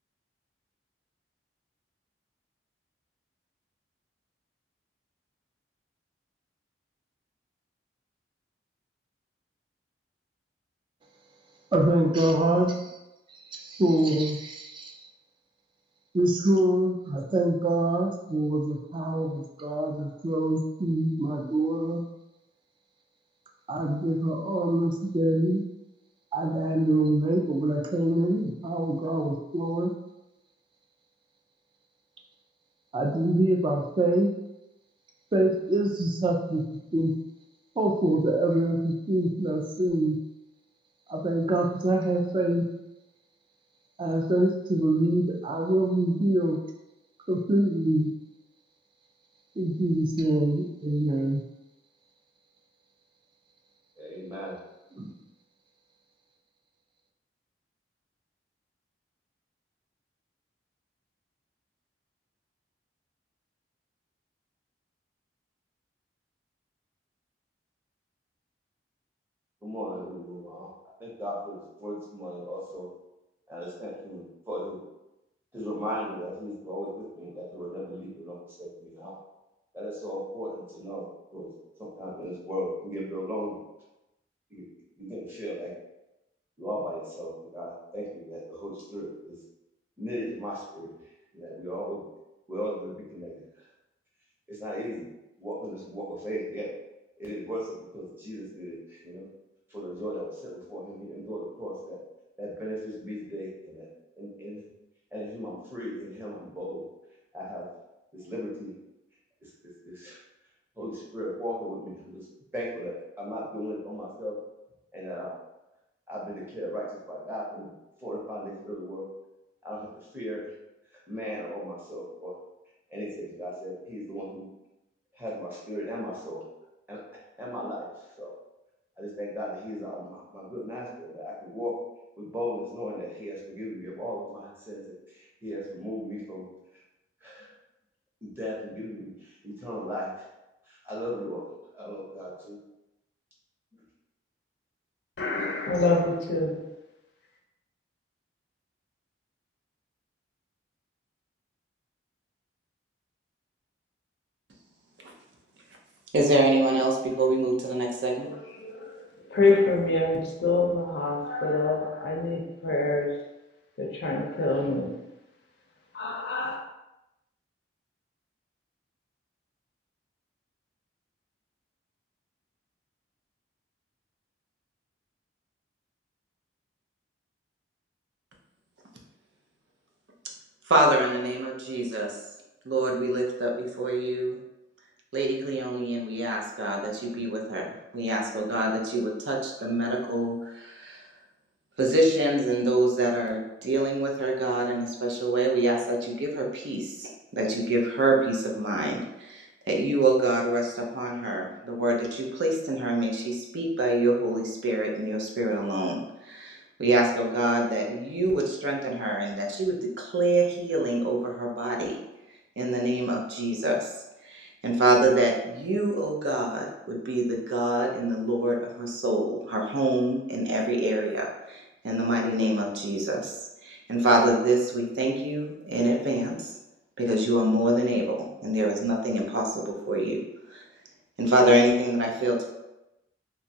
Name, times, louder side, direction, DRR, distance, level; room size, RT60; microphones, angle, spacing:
voice 1, 11.7-12.9 13.5-15.0 16.1-22.0 23.7-25.6 26.3-29.9 32.9-34.3 35.3-36.6 36.9-37.1 37.8-40.2 41.1-42.6 44.0-46.6 47.3-48.1 49.6-51.4 55.0-55.1, right 1 dB, 30° right, 1 dB, 0.3 m, -25 dB
voice 2, 54.0-54.6 69.6-70.7 71.0-72.9 73.5-74.8 75.5-79.2 79.7-81.0 81.3-81.5 81.8-83.6 84.5-84.6 85.0-85.7 86.6-89.4 90.0-90.9 91.3-92.0 92.5-93.7 94.5-95.1 95.4-96.7 97.2-99.3 99.7-102.0 102.4-103.9 104.2-104.6 105.1-106.8 107.3-107.6 108.1-108.7 109.4-110.2 110.8-112.3 112.5-114.4 114.9-115.3 116.1-117.7 118.0-119.1 119.6-119.9 120.1-120.5 121.1-122.3 122.9-124.5 125.1-126.4 126.9-127.0 127.4-127.9 128.2-128.3 129.0-131.7 132.2-136.4 137.2-137.5 138.2-140.3 140.7-141.5 141.7-142.6, equal, 10° right, -5 dB, 0.8 m, -37 dB
voice 3, 145.2-146.7 158.2-159.0 159.3-163.2 163.8-165.0 165.9-166.6, left 3 dB, 70° left, -1 dB, 0.5 m, -26 dB
voice 4, 156.1-158.3 180.7-182.2 182.6-184.4 185.1-191.0 191.8-206.0 206.3-212.0 212.6-213.9 214.2-223.4 223.6-226.5 227.0-230.2 230.5-230.6 231.2-232.5, right 1 dB, 75° right, 1 dB, 0.6 m, -26 dB
2.9 x 2.3 x 2.7 m, 0.93 s
head